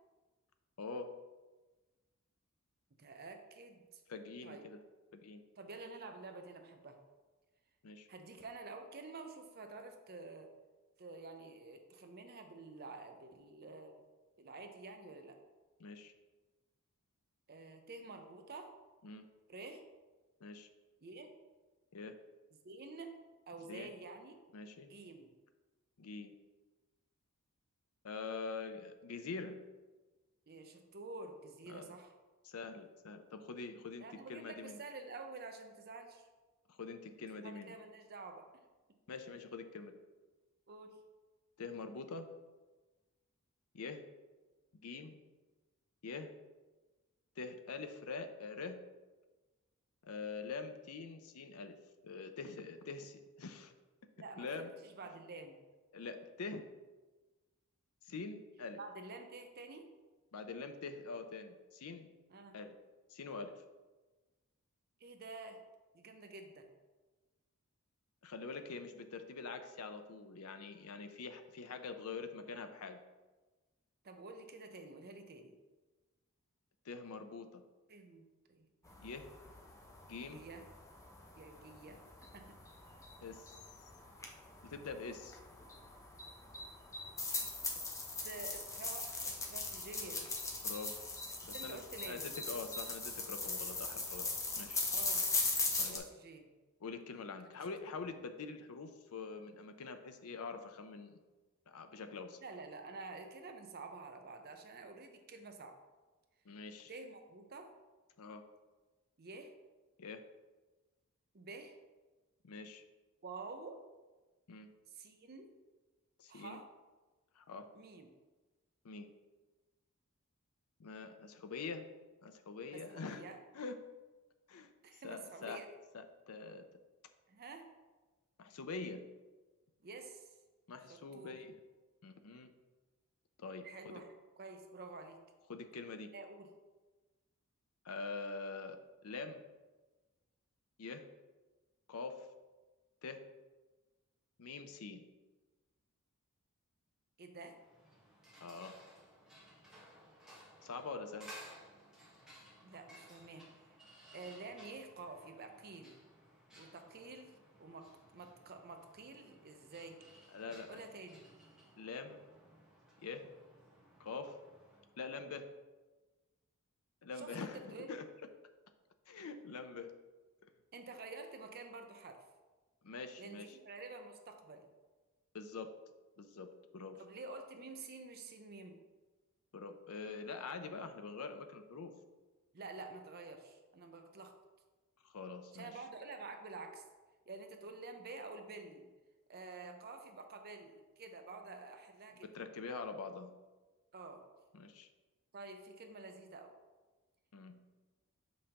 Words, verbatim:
اه. متأكد؟ فاجئيني طيب. كده، فاجئيني. طب يلا نلعب اللعبة دي، أنا بحبها. ماشي. هديك أنا الأول كلمة وشوف هتعرف ت... ت... يعني تخمنها بالع... بال... بالعادي يعني ولا لأ. ماشي. آه... ت مربوطة. امم ر. ماشي. ي. يه. زين أو زين. زاي يعني. ماشي. جيم. جي. آه جزيرة. يا شطور، جزيرة آه. صح. سهل سهل. طب خدي خدي لا انت أنا بجيب الكلمة لك دي من. بالسهل الأول عشان تزعلش. خدي انت الكلمة دي بعد كده مني. ملناش دعوة بقى. ماشي ماشي، خدي الكلمة دي. قول. ت مربوطة. يه. جيم. يه. ت ألف راء ر. آه لام تين سين ألف. آه ته تهسي. لا ما لام. تزودش بعد اللام. لا ت سين ألف. بعد اللام ت تاني. بعد اللام ت اه تاني سين اه. ألف. سين وألف. ايه ده، دي جامدة جدا. خلي بالك هي مش بالترتيب العكسي على طول، يعني يعني في في حاجة اتغيرت مكانها بحاجة. طب قول لي كده تاني، قولها لي تاني. ت مربوطة. إيه طيب. ي. جيم. جية. يا جية. اس. بتبدأ بإس. استراتيجية. برافو. بس أنا أنا اديتك اه صح، أنا اديتك رقم غلط آخر خلاص. ماشي. اه طيب استراتيجية. قولي الكلمة اللي عندك. حاولي حاولي تبدلي الحروف من أماكنها بحيث إيه أعرف أخمن بشكل أوسع. لا لا لا أنا كده بنصعبها على بعض عشان أوريدي الكلمة صعبة. ت ماشي. مربوطة. اه. ي. يه. ب. ماشي. واو. مم. سين. ح. سين. ح. ميم. ميم. ما مسحوبية. مسحوبية. مسؤولية. س س مسؤولية. س ت ت- ها. محسوبية. يس. شطور. محسوبية. مهم. طيب خد حلوة كويس، برافو عليك. خد الكلمة دي. اقول. آه لام. ي. قاف. ت. ميم سين. ايه ده؟ اه. صعبة ولا سهلة؟ لا مش فاهماها. آه لام يه قاف يبقى قيل وتقيل ومتقيل ازاي؟ لا لا. قولها تاني. لام. ي. قاف. لا لام ب. لام ب. شفت انت بتقول؟ لام ب. انت غيرت مكان برضو حرف ماشي لان دي ماشي. غالبا مستقبلي. بالظبط بالظبط، برافو. طب ليه قلت ميم سين مش سين ميم؟ برافو. آه لا عادي بقى، احنا بنغير أماكن الحروف. لا لا ما تغيرش، انا بتلخبط خلاص عشان انا بقعد ماشي. اقولها معاك بالعكس. يعني انت تقول لام ب او البل، آه قاف يبقى قبل كده، بقعد احلها كده. بتركبيها على بعضها. اه ماشي. طيب في كلمة لذيذة قوي. مم.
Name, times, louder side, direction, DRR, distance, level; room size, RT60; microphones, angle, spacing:
voice 1, 0.8-1.1 4.1-4.8 5.1-5.4 7.8-8.1 15.8-16.1 19.0-19.3 20.4-20.7 21.9-22.2 23.7-23.9 24.5-24.9 26.0-26.3 28.0-29.6 31.7-31.9 32.4-34.8 36.7-37.8 39.1-40.0 41.6-42.3 43.7-44.0 44.8-45.2 46.0-46.3 47.4-48.8 50.0-51.8 52.0-53.7 54.4-54.7 55.9-56.6 58.0-58.8 60.3-62.1 62.5-62.8 63.1-63.5 68.2-73.0 76.8-77.6 79.0-79.3 80.1-80.5 83.2-83.6 84.6-85.4 90.6-91.0 91.5-91.8 92.1-94.3 94.6-94.8 95.8-96.1 96.8-101.2 101.7-102.4 106.5-106.9 108.2-108.4 110.0-110.2 112.4-112.8 114.5-114.7 116.2-116.6 117.4-117.7 118.8-119.1 120.8-121.9 122.2-123.2 123.5-123.8 124.5-124.7 125.0-125.6 125.9-126.6 128.4-129.0 130.7-131.5 132.0-132.5 133.4-133.9 135.5-136.1 137.8-138.8 139.0-139.4 140.8-141.0 141.9-142.3 143.0-143.2 144.4-145.0 148.4-148.7 150.6-151.3 160.3-160.8 161.8-162.2 163.0-163.3 164.0-164.4 165.0-165.5 167.0-168.1 169.1-169.9 172.8-173.6 175.3-175.7 176.2-176.5 176.7-177.0 179.5-181.9 185.0-185.7 192.3-193.3 194.5-194.9 197.3-197.6, left 4 dB, 75° left, 8 dB, 0.5 m, -45 dB
voice 2, 3.0-4.0 4.4-4.6 5.6-7.0 8.1-10.5 11.0-14.1 14.4-15.4 17.5-18.7 19.5-19.8 21.0-21.3 22.6-23.2 23.5-24.3 24.9-25.3 30.5-32.1 34.0-36.3 37.7-38.5 40.7-41.0 54.2-55.6 58.8-59.9 62.3-62.6 65.0-65.6 65.9-66.7 74.0-75.5 77.9-79.0 80.3-80.6 81.4-82.6 88.2-90.3 91.5-92.3 94.9-95.3 95.8-96.5 102.4-105.8 106.9-107.7 109.2-109.5 111.3-111.8 113.2-113.8 114.9-115.5 116.3-116.7 117.7-118.1 122.7-123.4 124.8-125.7 127.3-127.7 129.8-130.3 130.9-131.4 133.6-134.1 134.4-135.2 136.1-136.5 147.2-147.6 152.6-153.7 154.1-155.9 156.6-157.9 158.1-160.0 160.7-161.2 167.2-167.9 170.7-172.2 173.2-174.7 177.0-178.8 182.5-184.4 185.5-186.8 187.3-188.9 189.3-192.3 193.9-194.2 195.3-196.5, right 3 dB, 45° right, 5 dB, 0.6 m, -49 dB
sound 1, 78.9-96.0, left 3 dB, 15° left, 0.6 m, -40 dB
sound 2, 147.5-165.0, equal, 5° right, 1.3 m, -59 dB
6.5 x 5.3 x 2.9 m, 1.2 s
head